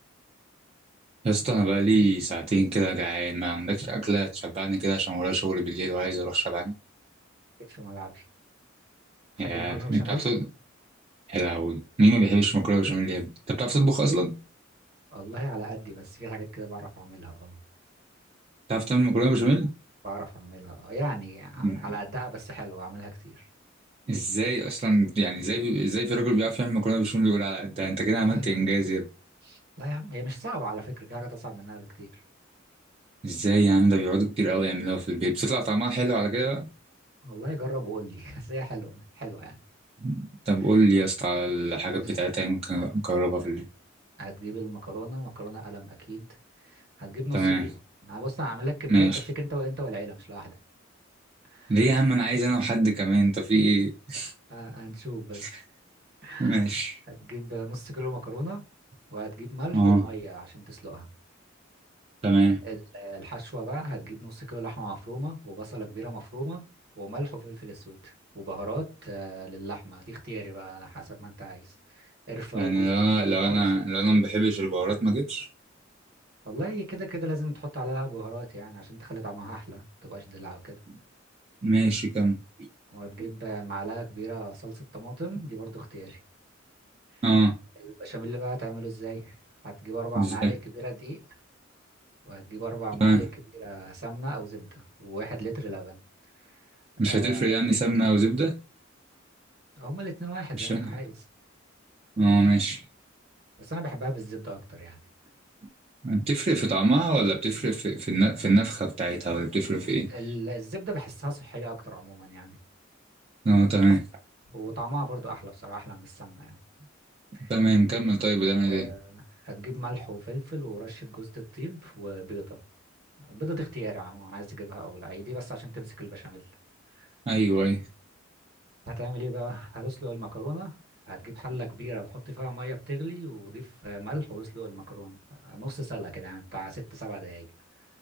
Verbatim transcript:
يا اسطى انا بقالي ساعتين كده جعان، ما عندكش اكله تشبعني كده عشان ورايا شغل بالليل وعايز اروح شبعان. في ملعبي. تحب يا المكرونة انت بتعرف بشاميل؟ تطبخ؟ يا لهوي، مين ما بيحبش مكرونه بشاميل يا ابني؟ انت بتعرف تطبخ اصلا؟ والله على قدي، بس في حاجات كده بعرف أعملها اه. بتعرف تعمل مكرونه بشاميل؟ بعرف أعملها اه، يعني على مم. قدها بس حلو، أعملها كتير. ازاي اصلا؟ يعني ازاي ازاي في راجل بيعرف يعمل مكرونه بشاميل يقول على انت انت كده عملت انجاز يا ابني. لا يا عم، هي مش صعبة على فكرة، في حاجات أصعب منها بكتير. ازاي يا عم؟ ده بيقعدوا كتير قوي يعملوها في البيت، بتطلع طعمها حلو على كده؟ والله جرب وقول لي بس هي حلوة حلوة يعني. طب قول لي يا اسطى على الحاجات بص، بتاعتها يمكن اجربها في البيت. هتجيب المكرونة، مكرونة قلم أكيد. هتجيب نص تمام. كيلو. أنا بص، أنا هعمل لك كمية ماشي. تكفيك أنت وأنت والعيلة، مش لوحدك. ليه يا عم؟ انا عايز انا وحد كمان، انت في ايه؟ آه، هنشوف بس. ماشي. هتجيب نص كيلو مكرونة، وهتجيب ملح اه. ومية عشان تسلقها. تمام. ال- الحشوة بقى، هتجيب نص كيلو لحمة مفرومة، وبصلة كبيرة مفرومة، وملح وفلفل أسود، وبهارات آه، للحمة دي اختياري بقى على حسب ما أنت عايز. قرفة يعني لو انا وكزبرة لو انا لو انا وزيت. ما بحبش البهارات ما جبتش. والله كده كده لازم تحط عليها بهارات يعني عشان تخلي طعمها أحلى، متبقاش دلع وكده. ماشي كم. وهتجيب آه، معلقة كبيرة صلصة طماطم، دي برضو اختياري. اه. البشاميل اللي بقى هتعمله ازاي؟ هتجيب أربع معالق ازاي؟ كبيرة دقيق، وهتجيب أربع معالق تمام. كبيرة سمنة أو زبدة، وواحد لتر لبن. مش هتفرق آه، يعني سمنة او زبدة؟ هما الاتنين واحد زي مش. ما انت عايز. اه ماشي. بس انا بحبها بالزبدة اكتر يعني. بتفرق في طعمها ولا بتفرق في في الن- في النفخة بتاعتها ولا بتفرق في ايه؟ ال- الزبدة بحسها صحية اكتر عموما يعني. اه تمام. وطعمها برضو احلى بصراحة، احلى من السمنة يعني. تمام كمل، طيب بتعمل ايه؟ آه، هتجيب ملح وفلفل ورشة جوز الطيب وبيضة. البيضة دي اختياري عموما، عايز تجيبها او لا، هي دي بس عشان تمسك البشاميل. ايوه ايوه. هتعمل ايه بقى؟ هتسلق المكرونة. هتجيب حلة كبيرة وتحط فيها مية بتغلي، وضيف آه، ملح، واسلق المكرونة آه، نص سلقة كده يعني، بتاع ست سبع دقايق.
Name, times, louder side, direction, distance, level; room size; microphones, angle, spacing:
voice 1, 1.2-6.7 9.4-10.4 11.3-14.3 18.7-19.7 21.6-21.8 24.1-29.1 33.2-36.7 40.0-43.7 47.3-47.7 48.9-49.2 51.7-54.3 55.3-55.5 56.4-57.0 59.7-60.0 62.2-62.6 72.5-75.5 81.6-82.4 87.2-87.6 90.2-90.5 93.0-93.2 97.0-98.5 100.5-101.0 102.2-102.8 106.0-110.1 113.4-114.0 117.5-118.9 127.3-127.8, right 2 dB, 30° right, 0.4 m, -24 dB
voice 2, 7.7-8.2 9.4-10.2 15.1-17.6 20.0-23.5 28.2-28.6 29.4-32.2 37.2-39.6 40.6-40.8 41.9-42.2 42.7-42.9 44.2-46.2 46.6-47.7 48.0-50.6 51.5-51.8 52.4-52.5 54.5-55.6 56.2-56.6 57.1-58.6 59.1-61.1 62.6-66.7 66.9-72.9 73.2-74.1 76.4-80.7 82.9-86.2 87.1-87.2 87.8-89.4 89.6-91.2 92.2-93.3 93.6-96.0 96.4-96.7 97.0-97.5 99.8-101.2 103.6-105.0 110.1-112.6 114.5-116.6 117.3-117.5 118.6-122.6 123.3-126.4 126.9-127.1 128.9-130.7 131.1-137.5, right 1 dB, 55° right, 1.0 m, -37 dB
4.2 x 2.4 x 2.4 m
head